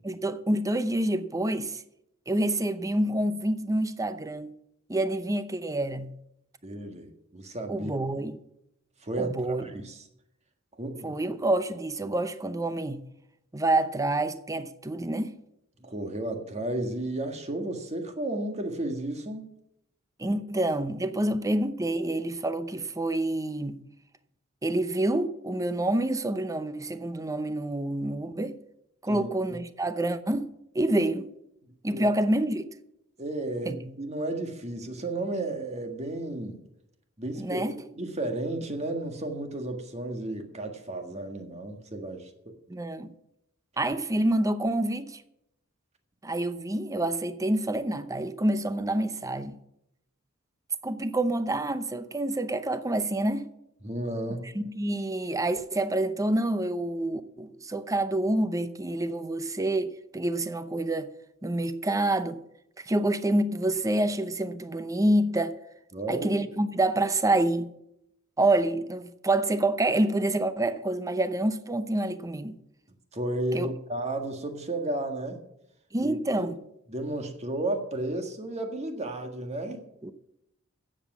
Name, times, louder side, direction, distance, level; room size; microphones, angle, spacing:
voice 1, 0.0-1.8 2.3-4.5 4.9-6.1 7.7-8.4 9.2-9.7 11.0-13.1 13.5-15.3 20.2-23.8 24.6-28.6 29.0-30.5 30.7-31.3 31.8-32.6 33.7-33.8 37.4-37.7 42.7-43.1 43.8-45.2 46.2-49.6 50.8-53.4 54.5-61.1 61.4-62.4 62.9-65.6 66.1-67.7 68.4-72.6 73.5-73.7 75.9-76.6 80.0-80.1, right 1 dB, 15° right, 0.7 m, -27 dB
voice 2, 6.6-7.9 9.0-10.0 10.7-11.1 15.8-19.5 20.3-20.4 29.1-29.6 31.9-32.1 33.2-36.6 37.2-37.6 38.0-42.5 53.8-54.5 65.9-66.3 73.1-75.4 76.0-76.5 76.9-79.8, right 2 dB, 30° right, 1.7 m, -33 dB
15.5 x 7.7 x 6.1 m
head